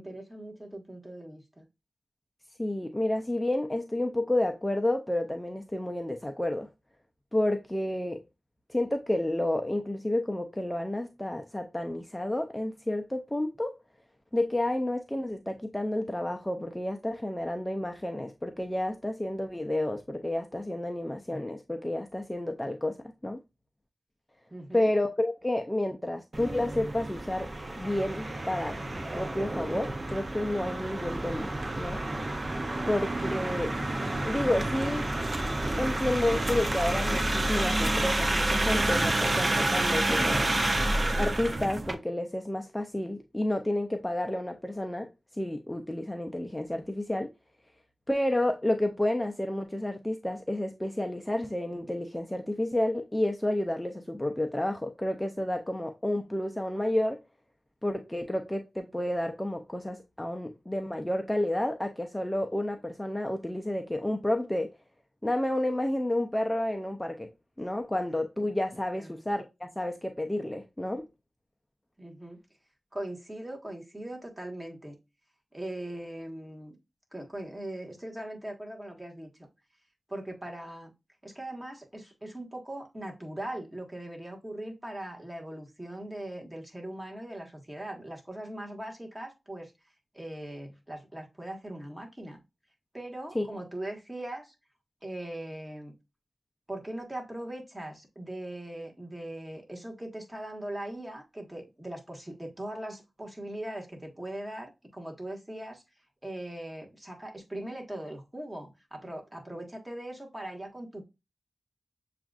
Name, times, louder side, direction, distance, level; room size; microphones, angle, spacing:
voice 1, 0.0-1.7 24.5-24.9 68.9-69.2 72.0-72.4 72.9-74.9 75.5-76.8 77.1-79.5 80.1-80.9 81.2-89.7 90.1-92.4 92.9-94.5 95.0-95.9 96.7-105.8 106.2-111.0, right 1 dB, 20° right, 1.5 m, -40 dB
voice 2, 2.6-6.7 7.3-8.2 8.7-13.7 14.3-23.4 24.7-27.5 27.8-31.5 31.8-32.0 32.9-33.7 34.2-35.1 35.8-40.5 41.1-45.1 45.4-47.3 48.1-57.2 57.8-64.7 65.2-67.3 67.6-71.0 93.3-93.5, left 1 dB, 15° left, 0.5 m, -30 dB
sound 1, 26.3-41.9, right 1 dB, 35° right, 0.6 m, -29 dB
6.9 x 2.5 x 2.4 m
cardioid pair, 60°, 0 cm